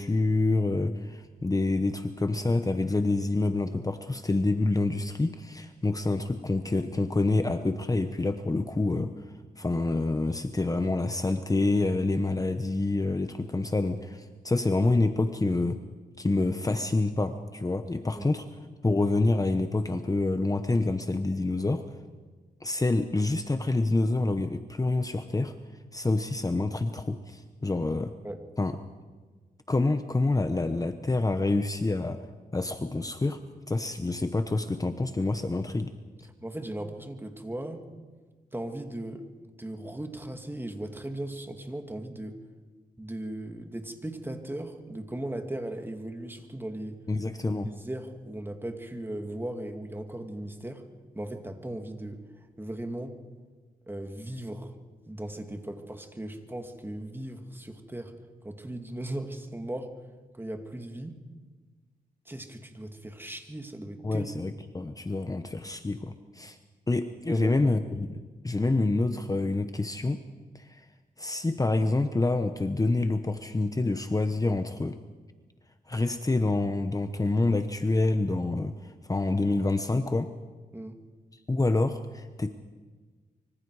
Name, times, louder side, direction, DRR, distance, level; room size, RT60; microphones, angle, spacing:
voice 1, 0.0-15.8 16.2-18.5 18.8-21.9 22.6-25.5 25.9-28.1 28.6-28.8 29.7-32.2 32.5-33.4 33.7-35.9 47.1-47.7 64.0-66.6 66.9-70.2 70.5-70.9 71.2-75.0 75.9-80.3 81.5-82.5, left 2 dB, 25° left, 8 dB, 1.0 m, -27 dB
voice 2, 36.4-37.8 38.5-39.3 39.6-42.4 43.0-47.0 47.6-50.8 51.1-52.2 52.6-53.2 53.9-54.7 55.1-58.1 58.4-59.9 60.3-61.2 62.3-64.3 67.3-67.5 80.7-81.0, right 1 dB, 15° right, 5 dB, 2.4 m, -37 dB
25.0 x 24.5 x 4.9 m, 1.4 s
cardioid pair, 75°, 15 cm